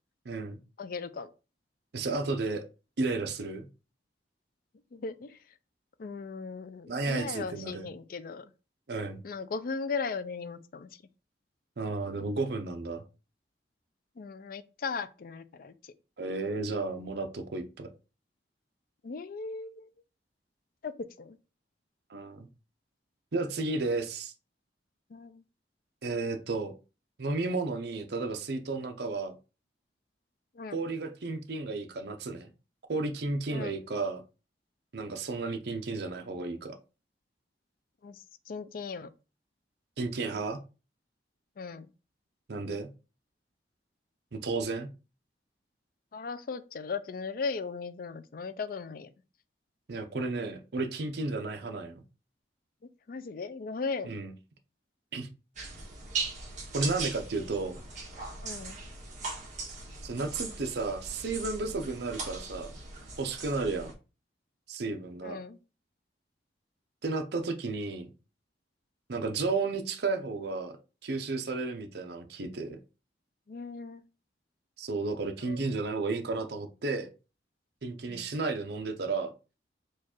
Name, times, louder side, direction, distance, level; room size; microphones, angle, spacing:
voice 1, 0.2-0.6 1.9-2.6 3.0-3.7 6.9-7.9 8.9-9.2 11.8-13.0 16.2-17.9 22.1-22.5 23.3-24.3 26.0-26.7 27.2-29.4 30.7-32.5 32.9-34.2 34.9-36.8 40.0-40.6 42.5-42.9 44.3-44.9 49.9-52.0 54.1-54.3 55.1-55.3 56.7-57.8 60.0-62.7 63.2-63.9 64.7-65.4 67.0-68.1 69.1-70.8 71.0-72.8 74.8-77.1 77.8-79.3, right 3 dB, 65° right, 0.6 m, -33 dB
voice 2, 0.8-1.3 4.9-5.4 6.0-8.5 9.2-10.9 14.2-15.9 19.0-19.9 20.8-21.4 25.1-25.4 30.5-30.8 33.5-33.7 38.0-39.1 41.6-41.9 46.1-49.1 53.1-54.1 58.4-58.8 63.7-63.8 65.2-65.6 73.5-74.0 75.4-75.8 78.1-78.3, left 4 dB, 50° left, 0.4 m, -37 dB
sound 1, 55.6-63.9, right 4 dB, 45° right, 1.5 m, -39 dB
4.6 x 2.4 x 4.4 m
head